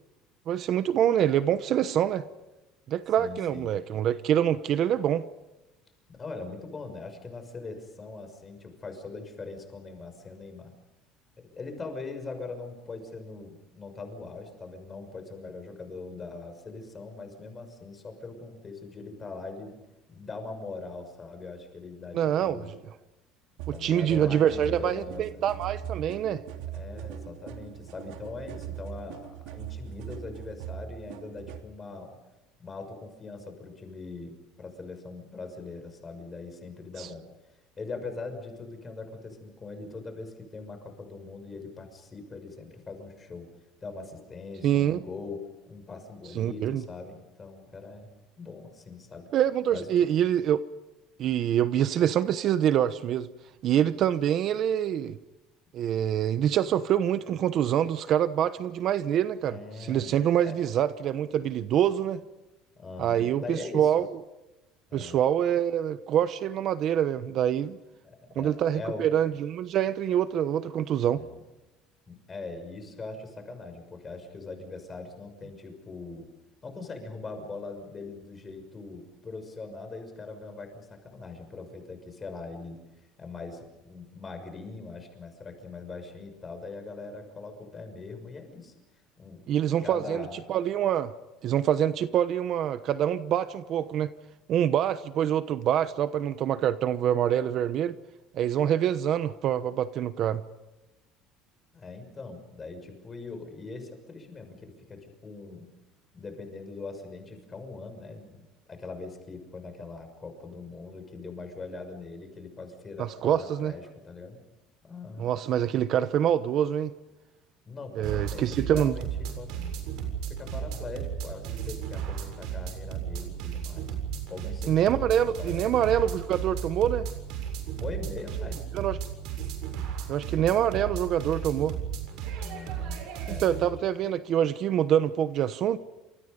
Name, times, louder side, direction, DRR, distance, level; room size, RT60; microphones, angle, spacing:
voice 1, 0.5-2.2 2.9-5.2 22.1-22.6 23.7-26.4 37.0-37.1 44.6-45.0 46.3-46.8 49.3-50.6 51.2-53.3 53.6-55.2 55.7-62.2 63.0-64.1 64.9-67.8 68.4-71.2 89.5-91.1 91.4-94.1 94.5-97.9 98.3-100.4 113.0-113.7 115.2-116.9 118.0-118.9 124.7-127.1 128.7-129.0 130.1-131.7 133.3-135.8, right 10 dB, 45° right, 12 dB, 1.0 m, -25 dB
voice 2, 3.2-3.7 6.2-10.7 11.4-19.8 20.1-22.7 23.7-25.4 26.7-32.2 32.6-37.3 37.8-43.5 43.8-48.1 48.4-49.3 49.7-50.1 59.4-60.6 62.8-63.9 64.9-65.2 68.0-69.1 71.1-71.4 72.1-76.3 76.6-82.8 83.2-88.7 89.2-89.5 89.8-90.4 101.7-105.7 106.1-114.4 114.8-115.3 117.7-119.8 120.3-124.0 124.3-125.7 127.8-128.6 132.4-133.7 134.0-134.1, left 3 dB, 20° left, 6 dB, 6.2 m, -41 dB
sound 1, 23.6-31.7, right 9 dB, 80° right, 3.1 m, -40 dB
sound 2, 118.0-133.6, right 8 dB, 65° right, 7.1 m, -34 dB
29.5 x 27.5 x 5.4 m, 1.0 s
cardioid pair, 155°, 0 cm